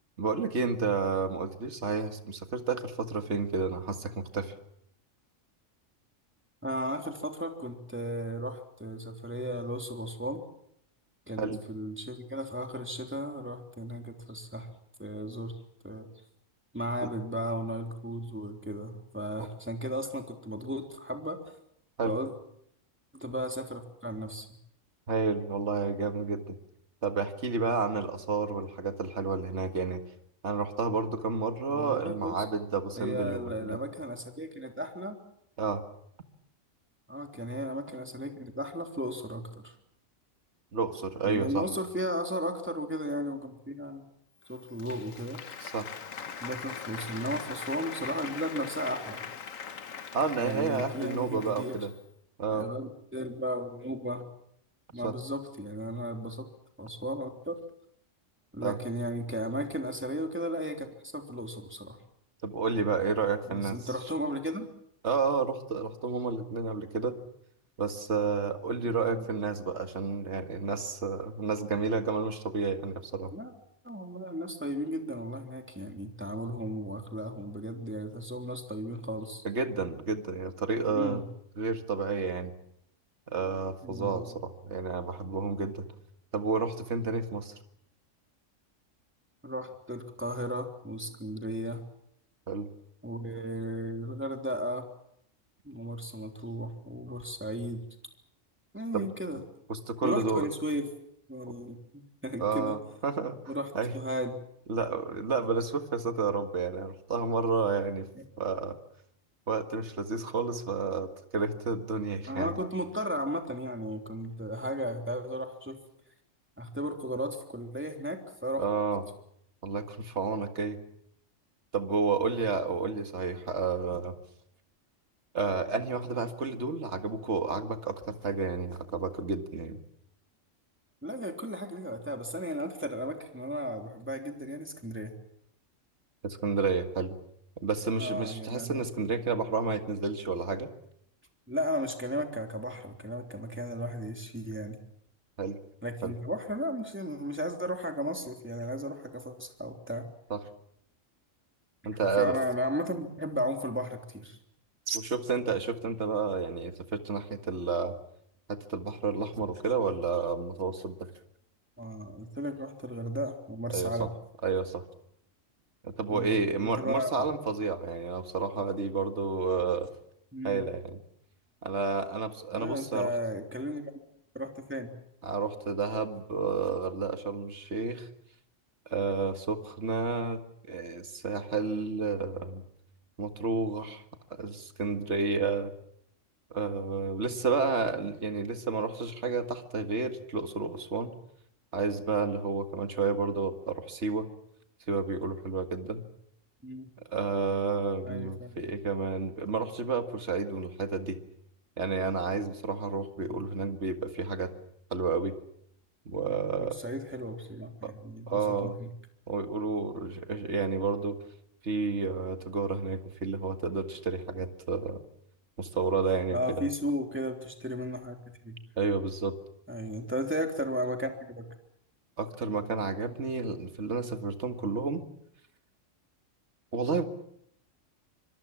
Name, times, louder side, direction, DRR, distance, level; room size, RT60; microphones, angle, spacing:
voice 1, 0.2-4.5 11.4-11.6 17.0-17.1 22.0-22.1 25.1-26.6 27.0-30.0 30.4-33.8 35.6-35.8 40.7-41.7 45.6-45.9 50.1-51.9 52.4-52.7 55.0-55.1 58.6-58.8 62.4-63.8 65.0-67.2 67.8-73.3 79.4-81.2 81.6-82.5 83.3-85.9 86.3-87.5 92.5-92.7 98.9-99.1 99.7-100.5 102.4-103.4 103.7-104.0 104.7-108.1 108.4-108.8 109.5-112.5 118.6-119.0 119.6-120.8 121.7-124.2 125.3-129.8 136.2-137.2 137.6-140.7 145.4-145.6 146.0-146.1 150.3-150.4 151.8-152.4 154.9-158.0 158.5-161.0 163.7-164.1 164.4-164.8 165.8-169.9 170.4-171.0 171.6-173.1 175.2-178.1 178.9-180.4 180.7-182.6 183.2-184.0 184.3-185.7 186.5-191.1 191.7-194.3 194.9-196.0 197.1-201.2 201.8-204.5 204.9-205.4 206.1-206.8 207.8-207.9 208.3-208.8 209.3-211.2 211.6-215.0 215.6-216.7 218.8-219.3 222.2-225.0 226.7-227.0, right 4 dB, 60° right, 7 dB, 2.1 m, -30 dB
voice 2, 6.6-10.4 11.3-14.7 15.0-15.6 15.8-16.1 16.7-21.4 22.0-22.3 23.1-24.5 31.7-32.3 33.0-35.2 37.1-39.7 41.2-44.0 44.5-45.4 46.4-49.2 50.4-51.7 52.5-54.3 54.9-56.5 56.8-57.6 58.5-62.0 63.5-64.6 69.1-69.2 73.3-73.5 73.8-79.4 80.9-81.2 83.8-84.4 89.4-91.8 93.0-94.9 95.6-97.8 98.7-99.4 100.0-100.8 101.3-102.8 103.5-104.4 108.1-108.2 112.3-115.8 116.6-118.6 131.0-135.1 138.0-138.8 141.5-144.8 145.8-150.1 152.2-154.4 161.8-164.1 166.1-167.3 170.3-170.7 172.5-174.0 174.3-175.0 196.6-196.9 198.0-198.7 203.2-203.3 206.2-208.9 216.3-218.6 219.7-221.4, equal, 10° right, 4 dB, 3.4 m, -35 dB
Applause, 44.4-52.0, left 6 dB, 85° left, 1.6 m, -42 dB
25.5 x 23.0 x 7.4 m, 0.72 s
omnidirectional pair, 1.3 m